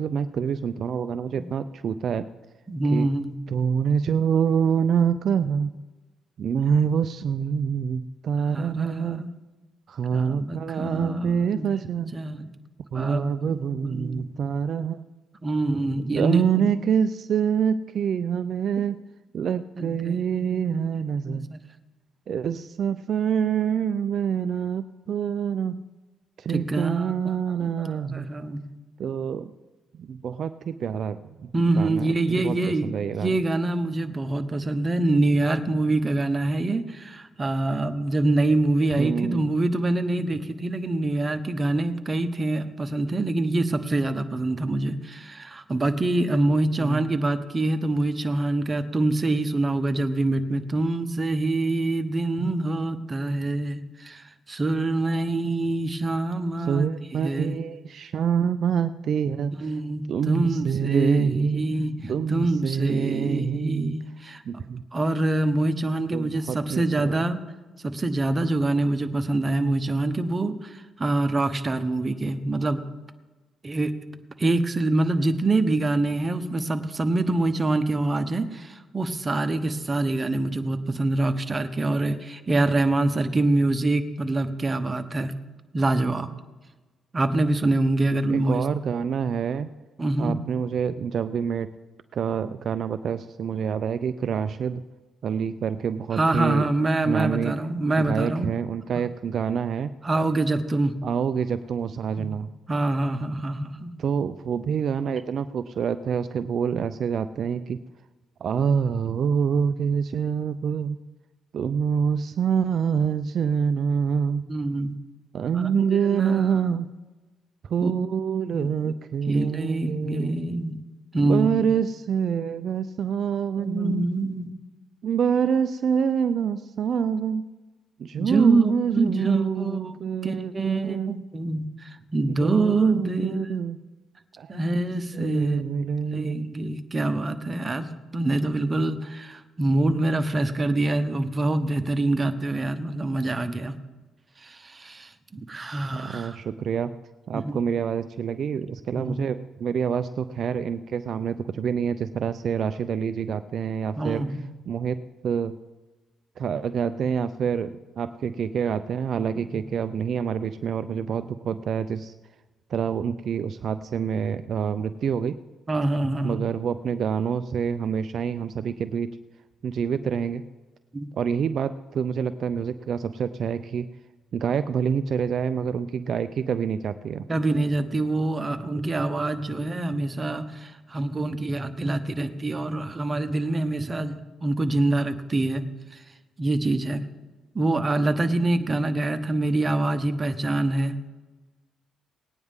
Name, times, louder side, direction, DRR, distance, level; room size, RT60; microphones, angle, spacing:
voice 1, 0.0-2.3 2.9-3.1 3.5-5.7 6.4-9.2 9.9-12.1 12.9-15.0 16.1-19.0 19.3-21.5 22.3-25.8 26.4-28.3 29.0-29.5 30.0-31.5 31.8-32.1 32.4-32.5 32.8-33.4 39.0-39.5 46.8-47.1 52.4-52.5 56.7-59.7 60.1-61.6 62.1-64.0 64.5-64.8 66.1-67.2 88.3-89.7 90.2-91.7 92.1-94.8 95.2-96.7 97.0-97.5 98.1-99.9 101.0-102.5 104.0-107.8 108.4-111.0 111.5-114.4 115.3-116.9 117.6-120.4 121.1-124.1 125.0-127.4 128.0-131.2 132.4-133.8 134.4-134.7 135.1-136.5 145.9-146.9 147.3-154.2 154.7-155.5 156.4-162.1 162.7-165.4 166.2-169.1 169.6-170.4 171.1-173.9 174.3-177.2, right 7 dB, 60° right, 11 dB, 0.4 m, -26 dB
voice 2, 2.7-3.4 8.4-9.3 10.1-12.5 12.9-14.3 15.4-16.7 19.8-20.9 21.2-21.6 26.5-27.3 27.8-28.7 31.5-32.9 33.2-56.9 57.2-57.5 59.6-64.4 64.9-67.4 67.8-72.8 73.6-73.9 74.4-85.3 85.7-86.3 87.1-88.6 90.0-90.4 96.1-98.5 98.9-99.0 100.0-101.0 102.2-102.3 102.7-103.9 114.5-114.9 115.5-116.8 117.8-117.9 118.5-118.9 119.3-120.8 121.1-121.7 123.6-124.5 128.2-130.0 130.2-133.5 134.5-135.7 136.1-143.7 144.4-146.4 147.3-147.6 149.0-149.2 154.0-154.4 159.5-159.6 165.7-166.4 170.9-171.1 177.3-185.6 185.9-186.0 186.4-187.1 187.5-191.0, right 2 dB, 25° right, 9 dB, 1.1 m, -25 dB
19.0 x 9.5 x 3.6 m, 1.2 s
cardioid pair, 90°, 0 cm